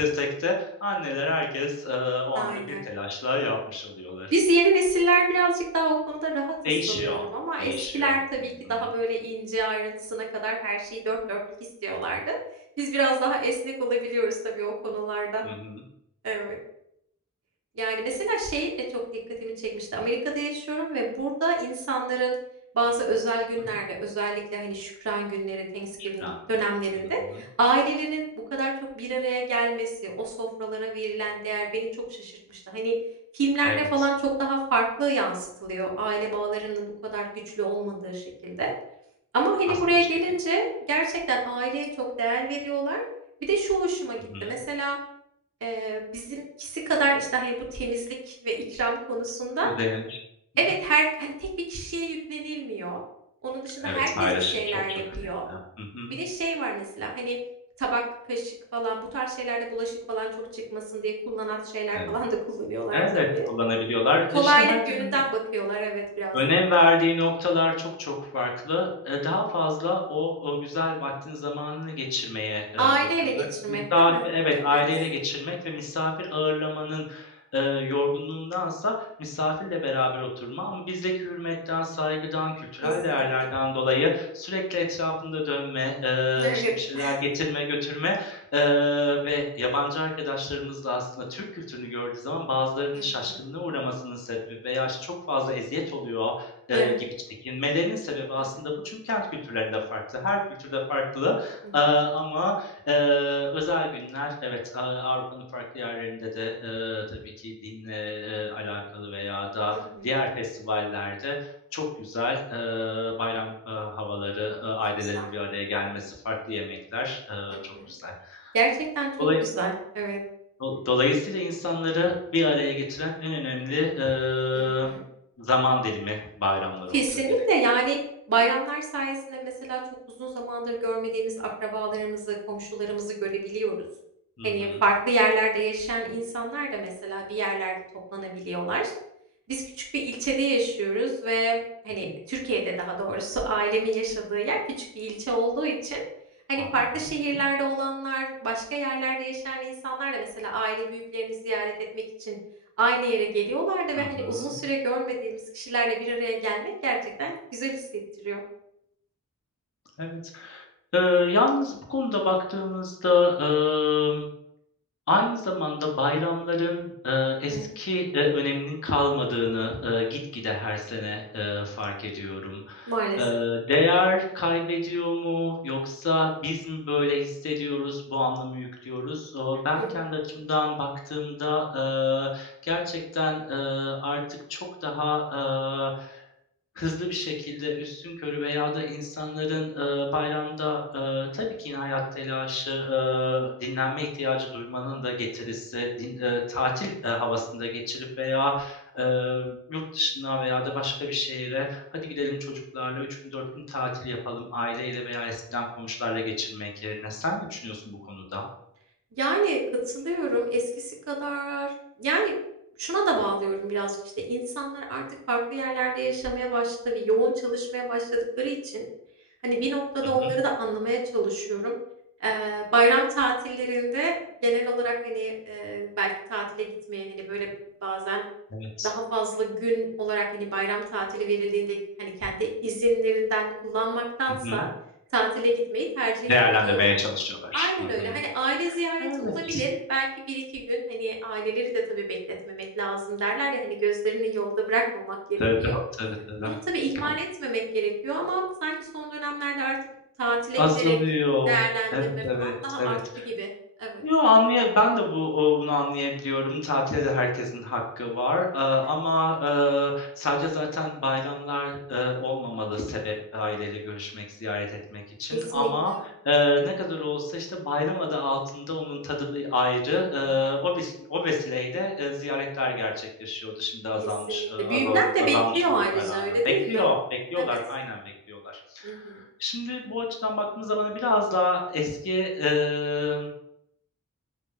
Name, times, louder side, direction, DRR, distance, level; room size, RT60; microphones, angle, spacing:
voice 1, 0.0-4.3 6.6-7.2 7.6-8.1 8.7-8.9 15.4-15.8 23.7-23.8 26.2-26.4 27.3-27.4 33.6-33.8 44.3-44.5 49.6-50.2 53.8-54.8 55.1-56.1 61.9-62.2 62.9-65.2 66.3-72.9 73.2-97.1 97.4-107.2 107.4-109.7 110.0-118.5 119.2-119.4 120.6-124.9 125.4-127.0 134.4-134.8 142.0-142.1 146.6-146.7 147.3-147.4 154.0-154.6 160.0-160.7 160.9-164.3 165.1-184.2 184.5-186.2 186.8-208.4 220.1-220.3 228.5-228.9 234.4-234.7 236.2-238.2 239.0-239.6 245.4-245.7 246.0-246.5 250.6-251.6 251.9-253.3 254.0-265.9 266.2-276.4 276.7-276.9 277.3-278.0 278.3-283.3, left 2 dB, 65° left, 2 dB, 0.5 m, -27 dB
voice 2, 2.3-2.8 4.3-6.6 6.9-11.4 11.8-12.4 12.8-15.4 16.2-16.6 17.8-22.3 22.7-31.9 32.2-33.0 33.3-37.3 37.6-38.7 39.3-43.1 43.4-45.0 45.6-49.7 50.6-51.3 51.7-53.0 53.4-55.5 56.1-57.4 57.8-58.0 58.3-63.0 63.3-63.5 64.3-66.4 72.8-74.2 74.5-74.8 82.8-83.2 86.4-87.1 92.9-93.4 96.7-97.0 98.4-98.5 101.6-101.7 109.7-110.1 114.8-115.3 117.5-117.9 118.5-120.2 124.5-125.0 126.9-128.0 128.3-129.8 130.2-133.9 134.4-137.7 138.1-138.9 139.5-139.6 139.9-146.0 146.5-152.4 152.8-158.4 167.5-167.7 172.9-173.2 179.5-179.9 209.1-211.7 212.0-212.3 212.8-214.0 214.3-218.8 219.4-221.7 222.2-224.1 224.4-227.5 227.8-228.2 228.8-234.7 235.1-236.4 236.6-236.9 237.5-245.8 246.4-249.8 250.2-251.0 251.5-253.0 253.3-253.5 253.8-254.0 265.3-266.0 269.9-270.0 274.0-276.8 277.4-277.6 278.8-279.2, right 3 dB, 70° right, 0 dB, 0.6 m, -27 dB
2.1 x 2.0 x 3.1 m, 0.74 s
head